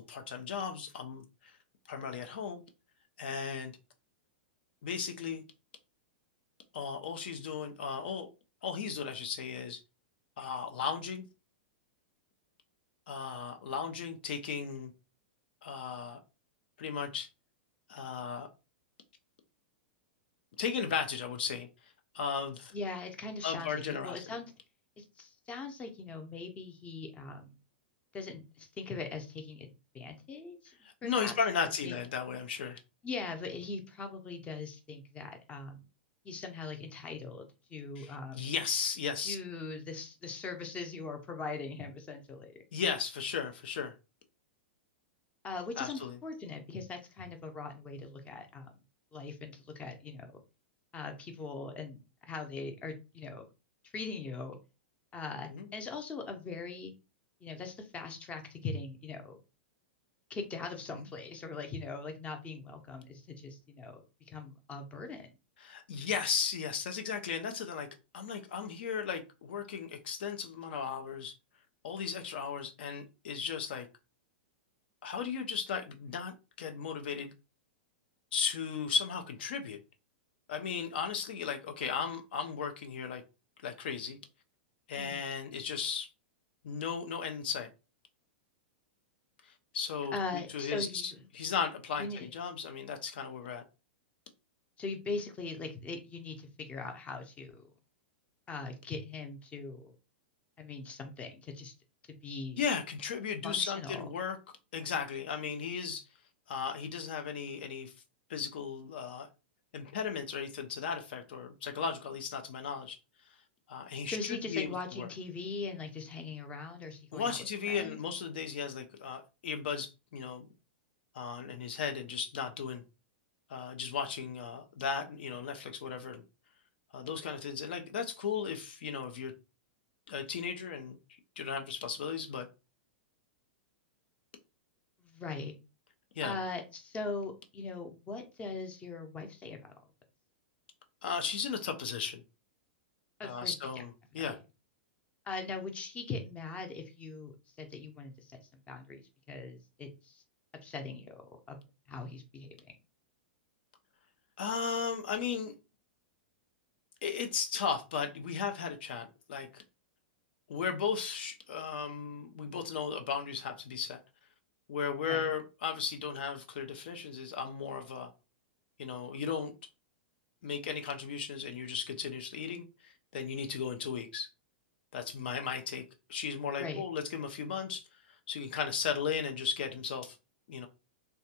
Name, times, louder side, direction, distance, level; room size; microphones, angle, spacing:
voice 1, 0.0-1.5 1.9-2.6 3.2-3.7 4.8-5.4 6.7-8.3 8.6-9.8 10.4-11.2 13.1-14.9 15.6-16.2 16.8-17.3 17.9-18.5 20.6-21.7 22.1-22.7 23.4-24.2 30.8-32.8 38.0-39.4 42.7-43.9 45.8-46.2 55.5-55.7 60.9-61.0 65.6-67.9 68.1-71.3 71.8-73.9 75.0-77.3 78.3-79.8 80.5-83.2 83.6-84.2 84.9-86.1 86.6-87.7 89.4-90.1 90.5-93.6 102.6-104.4 104.7-106.0 106.5-107.9 108.3-109.3 109.7-113.0 113.7-115.1 117.1-120.5 121.1-122.8 123.5-126.2 126.9-129.3 130.1-131.0 131.4-132.5 136.2-136.4 141.0-142.2 143.2-144.4 154.4-155.5 157.0-159.6 160.5-164.0 164.7-168.1 168.8-169.5 170.4-174.3 174.9-175.8 176.1-177.8 178.3-180.2 180.5-180.7, left 6 dB, 60° left, 0.4 m, -36 dB
voice 2, 22.7-23.7 24.0-24.5 25.0-27.6 28.1-30.7 31.0-31.3 31.8-32.0 33.0-35.9 36.2-38.5 39.2-42.6 45.4-48.7 49.1-50.4 50.9-53.4 53.9-54.6 55.1-56.9 57.4-59.4 60.3-65.3 85.0-85.2 90.1-91.2 92.0-92.3 94.8-97.7 98.5-99.9 100.6-101.7 102.1-102.6 103.4-103.9 114.0-118.0 135.0-135.5 136.2-139.8 143.2-143.5 144.1-144.2 145.3-148.4 148.7-150.2 150.6-151.6 151.9-152.5 165.1-165.2 176.6-176.8, left 4 dB, 20° left, 0.7 m, -41 dB
3.1 x 2.2 x 2.8 m
figure-of-eight pair, 100°, 6 cm